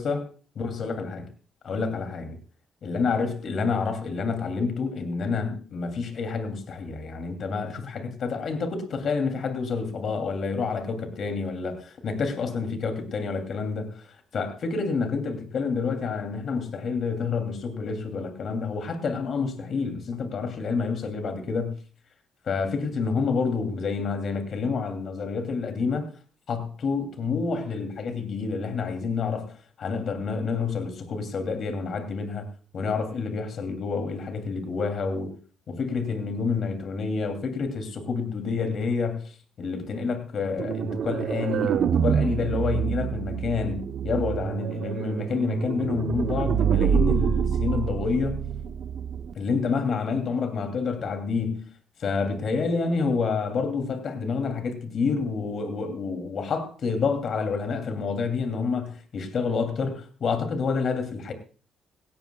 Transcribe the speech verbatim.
بص اقول لك على حاجه اقول لك على حاجه اللي انا عرفت اللي انا اعرف اللي انا اتعلمته ان انا ما فيش اي حاجه مستحيله. يعني انت ما شوف حاجه تتع... انت كنت تتخيل ان في حد يوصل للفضاء ولا يروح على كوكب تاني ولا نكتشف اصلا ان في كوكب تاني ولا الكلام ده. ففكره انك انت بتتكلم دلوقتي عن ان احنا مستحيل تهرب من الثقب الاسود ولا الكلام ده، هو حتى الان اه مستحيل، بس انت ما بتعرفش العلم هيوصل ليه بعد كده. ففكره ان هم برضو زي ما زي ما اتكلموا على النظريات القديمه، حطوا طموح للحاجات الجديده اللي احنا عايزين نعرف هنقدر ن- نوصل للثقوب السوداء دي ونعدي منها ونعرف ايه اللي بيحصل جوه وايه الحاجات اللي جواها و... وفكره النجوم النيترونيه وفكره الثقوب الدوديه اللي هي اللي بتنقلك آه، انتقال آني. الانتقال الآني ده اللي هو ينقلك من مكان يبعد عن ال- من مكان لمكان بينهم وبين بعض ملايين السنين الضوئيه، اللي انت مهما عملت عمرك ما هتقدر تعديه. فبتهيالي يعني هو برضو فتح دماغنا لحاجات كتير و- و- وحط ضغط على العلماء في المواضيع دي ان هم يشتغلوا اكتر، واعتقد هو ده الهدف الحقيقي.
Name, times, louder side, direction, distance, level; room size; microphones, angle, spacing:
voice 1, 0.6-1.2 1.6-2.4 2.8-13.9 14.3-21.8 22.5-26.1 26.5-32.5 32.7-35.3 35.7-39.3 39.6-48.4 49.3-51.7 52.0-61.3, left 4 dB, 55° left, 2.9 m, -28 dB
sound 1, 40.6-49.3, right 8 dB, 65° right, 0.9 m, -26 dB
18.0 x 16.5 x 2.4 m
cardioid pair, 90°, 0 cm